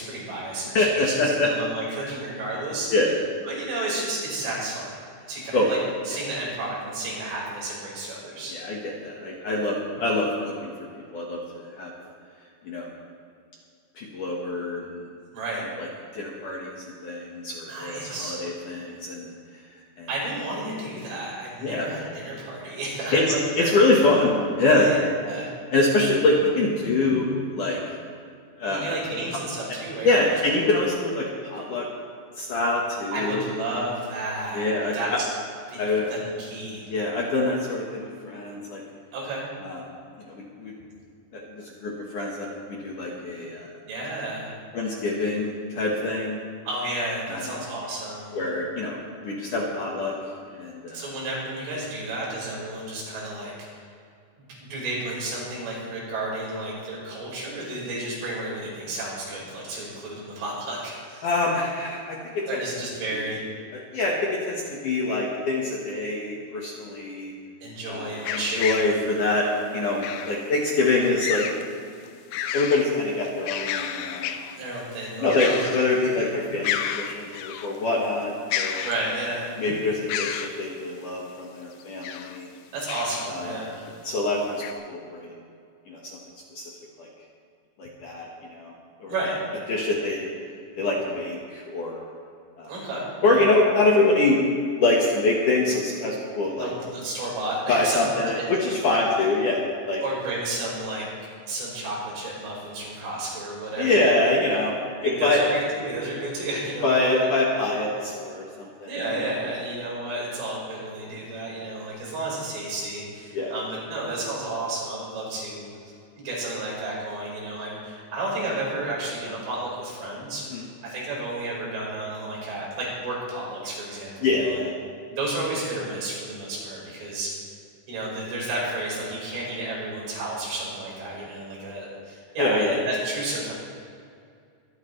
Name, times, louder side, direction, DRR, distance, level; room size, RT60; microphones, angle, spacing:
voice 1, 0.0-2.9 3.4-5.0 5.3-5.8 6.1-8.5 15.3-15.6 17.7-18.4 20.1-23.9 24.8-25.5 28.7-30.3 33.1-35.3 35.7-35.8 36.1-36.9 39.1-39.5 43.9-44.5 46.7-48.4 50.9-53.8 54.6-61.3 62.4-63.4 67.6-68.8 74.6-76.1 78.8-79.5 82.7-83.8 89.1-89.4 92.7-93.4 96.6-98.4 100.0-101.1 101.5-104.1 105.0-107.3 108.9-115.6 116.2-124.6 125.1-127.3 127.9-133.5, right 2 dB, 80° right, -5 dB, 7.4 m, -32 dB
voice 2, 0.7-1.5 2.0-2.1 2.9-3.1 5.5-5.7 8.5-10.7 11.1-11.9 12.6-12.9 14.0-15.0 15.6-15.9 16.1-19.3 20.0-20.1 21.6-21.9 23.1-23.2 23.6-24.9 25.7-27.3 27.5-27.8 28.6-28.9 30.0-31.9 32.4-33.4 34.5-35.0 35.8-36.1 36.9-38.8 39.6-39.8 40.3-40.7 41.3-41.4 41.8-43.7 44.7-46.4 47.3-47.5 48.3-50.1 50.5-51.0 61.2-62.6 63.7-67.3 67.9-69.4 69.7-71.5 72.5-74.3 75.2-78.8 79.6-82.5 83.3-83.6 84.0-85.3 85.9-86.0 86.5-86.6 87.0-87.1 87.8-88.7 89.0-89.1 89.7-90.3 90.8-92.0 92.6-92.7 93.2-94.4 94.8-96.7 97.7-100.0 103.8-104.7 105.0-105.4 106.8-109.0 113.3-113.5 120.5-120.6 124.2-124.7 132.4-132.8, left 2 dB, 60° left, -3 dB, 2.2 m, -25 dB
sound 1, 68.2-69.0 70.0-70.4 71.2-71.6 72.1-72.9 73.3-74.6 75.3-76.0 76.3-76.4 76.6-77.7 78.5-79.4 80.1-80.6 81.8-82.4 82.9-83.3 83.9-84.0 84.6-84.7, left 9 dB, 80° left, 2.6 m, -30 dB
24.0 x 13.0 x 3.3 m, 2.3 s
omnidirectional pair, 5.5 m